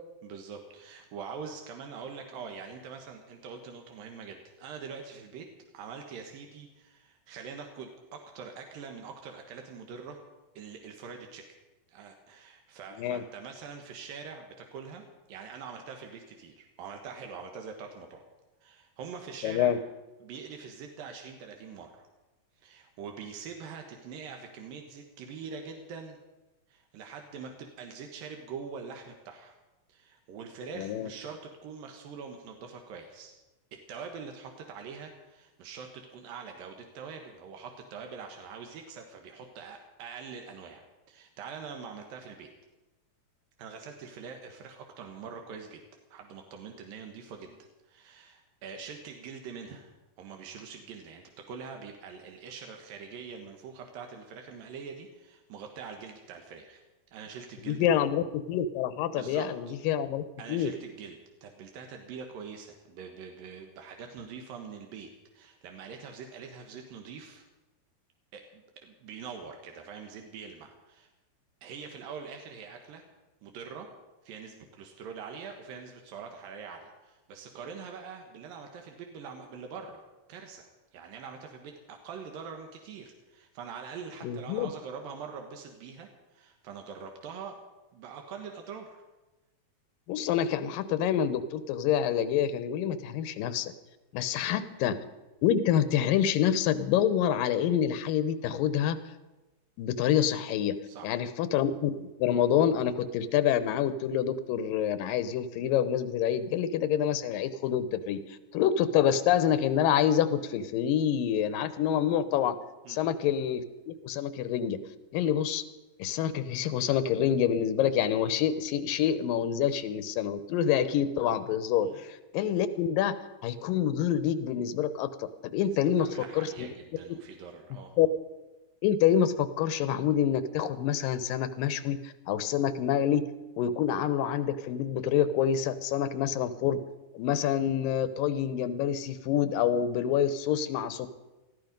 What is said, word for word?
بالظبط. وعاوز كمان اقول لك اه يعني انت مثلا انت قلت نقطه مهمه جدا. انا دلوقتي في البيت عملت يا سيدي، خلينا ناكل اكتر اكله من اكتر اكلات المضره، ال- الفرايد تشيكن. آه، ف- فانت تمام. مثلا في الشارع بتاكلها، يعني انا عملتها في البيت كتير وعملتها حلو، عملتها زي بتاعه المطاعم. هما في الشارع تمام. بيقلي في الزيت ده عشرين تلاتين مره، وبيسيبها تتنقع في كميه زيت كبيره جدا لحد ما بتبقى الزيت شارب جوه اللحم بتاعها. والفراخ مش تمام. شرط تكون مغسولة ومتنضفة كويس. التوابل اللي اتحطت عليها مش شرط تكون أعلى جودة توابل، هو حط التوابل عشان عاوز يكسب فبيحط أ- أقل الأنواع. تعالى أنا لما عملتها في البيت، أنا غسلت الفلا- الفراخ أكتر من مرة كويس جدا لحد ما اطمنت إن هي نضيفة جدا. آه، شلت الجلد منها. هما ما بيشيلوش الجلد، يعني انت بتاكلها بيبقى ال- القشره الخارجيه المنفوخه بتاعه الفراخ المقليه دي مغطيه على الجلد بتاع الفراخ. انا شلت دي الجلد فيها منها. امراض كتير صراحه يعني، دي بالظبط. فيها امراض انا شلت كتير. الجلد، تبلتها تتبيله كويسه ب ب ب بحاجات نظيفه من البيت. لما قليتها في زيت قليتها في زيت نظيف، بينور كده، فاهم، زيت بيلمع. هي في الاول والاخر هي اكله مضره، فيها نسبه كوليسترول عاليه وفيها نسبه سعرات حراريه عاليه. بس قارنها بقى باللي انا عملتها في البيت باللي عم- باللي بره، كارثه. يعني انا عملتها في البيت اقل ضررا كتير. فانا على الاقل حتى لو انا عاوز بالظبط. اجربها مره اتبسط بيها، فانا جربتها باقل الاضرار. بص انا كان حتى دايما دكتور تغذيه علاجيه كان يقول لي ما تحرمش نفسك، بس حتى وانت ما بتحرمش نفسك دور على ان الحاجه دي تاخدها بطريقه صحيه. يعني صح. في فتره مثلاً في رمضان انا كنت متابع معاه وقلت له يا دكتور انا عايز يوم فري بقى بمناسبه العيد. قال لي كده كده مثلا العيد خده انت فري. قلت له دكتور طب استاذنك ان انا عايز اخد في الفري، انا عارف ان هو ممنوع طبعا، م- م. سمك الفسيخ وسمك الرنجه. قال لي بص السمك الفسيخ وسمك الرنجه بالنسبه لك يعني هو شيء شيء, شيء ما انزلش من السماء. قلت له ده اكيد طبعا بهزار. م. قال لي لكن ده هيكون مضر ليك بالنسبه لك اكتر. طب انت ليه ما اسعار تفكرش عاليه جدا وفي ضرر، اه. انت ليه ما تفكرش يا محمود انك تاخد مثلا سمك مشوي او سمك مقلي ويكون عامله عندك في البيت بطريقه كويسه، سمك مثلا فرن مثلا طاجن جمبري سي فود او بالوايت صوص مع صوص.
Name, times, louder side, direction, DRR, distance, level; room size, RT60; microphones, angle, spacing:
voice 1, 0.2-5.5 5.7-10.2 10.6-11.4 11.9-18.2 18.6-19.8 20.2-22.1 22.6-26.2 26.7-29.5 29.9-33.3 33.7-42.5 43.6-45.8 46.1-47.6 47.9-56.8 57.1-58.0 59.1-59.5 59.8-59.9 60.4-65.1 65.3-67.4 68.3-71.1 71.6-73.0 73.4-73.9 74.2-80.0 80.3-87.6 87.9-89.0 94.3-94.6 100.9-101.2 112.8-113.0 121.8-122.0 125.6-127.9 140.8-140.9, right 6 dB, 90° right, 3 dB, 3.1 m, -44 dB
voice 2, 19.4-19.8 30.8-31.1 57.7-60.2 60.5-60.7 84.2-84.7 90.1-93.7 94.1-95.0 95.4-99.0 99.8-108.2 108.5-112.6 112.9-114.8 115.1-115.6 116.0-123.1 123.4-125.1 125.4-126.1 126.4-126.7 128.0-128.1 128.8-133.2 133.6-136.8 137.1-141.1, left 9 dB, 90° left, 13 dB, 2.6 m, -27 dB
19.5 x 14.0 x 5.3 m, 1.1 s
omnidirectional pair, 3.9 m